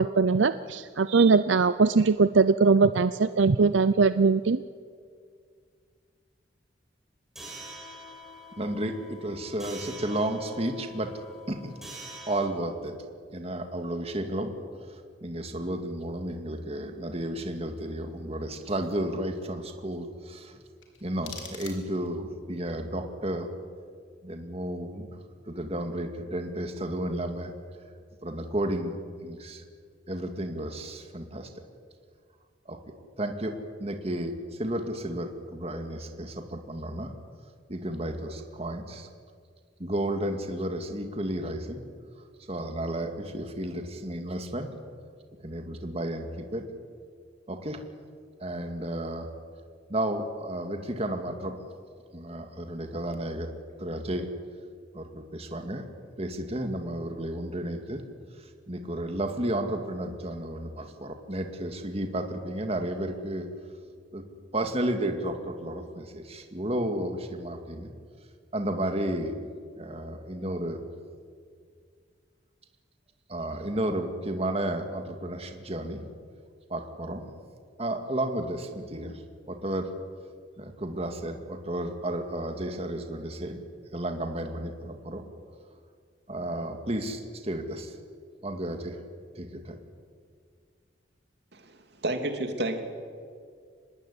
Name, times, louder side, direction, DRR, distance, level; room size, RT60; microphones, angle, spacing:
voice 1, 0.0-4.6, right 4 dB, 85° right, 13 dB, 0.6 m, -21 dB
sound 1, 7.4-12.4, equal, ahead, 6.4 m, -45 dB
voice 2, 8.6-11.1 11.5-11.7 12.3-12.9 13.3-14.5 14.9-20.6 21.0-23.5 24.2-25.1 25.5-27.5 28.2-29.6 30.1-31.5 32.7-32.8 33.2-37.1 37.7-39.1 39.8-41.8 42.5-44.7 45.4-46.6 47.5-47.8 48.4-49.3 49.9-51.6 52.1-53.5 53.8-54.3 54.9-55.8 56.2-58.0 58.4-63.5 64.1-64.2 64.5-67.9 68.5-69.3 69.8-70.8 73.3-76.0 76.7-77.3 77.8-79.9 80.6-83.6 83.9-85.2 86.3-88.0 88.4-89.0 89.4-89.8, right 1 dB, 35° right, 5 dB, 2.2 m, -32 dB
sound 2, 20.8-22.3, left 6 dB, 85° left, 5.1 m, -45 dB
voice 3, 91.5-92.8, right 1 dB, 60° right, 5 dB, 3.0 m, -31 dB
25.5 x 20.5 x 9.8 m, 2.1 s
head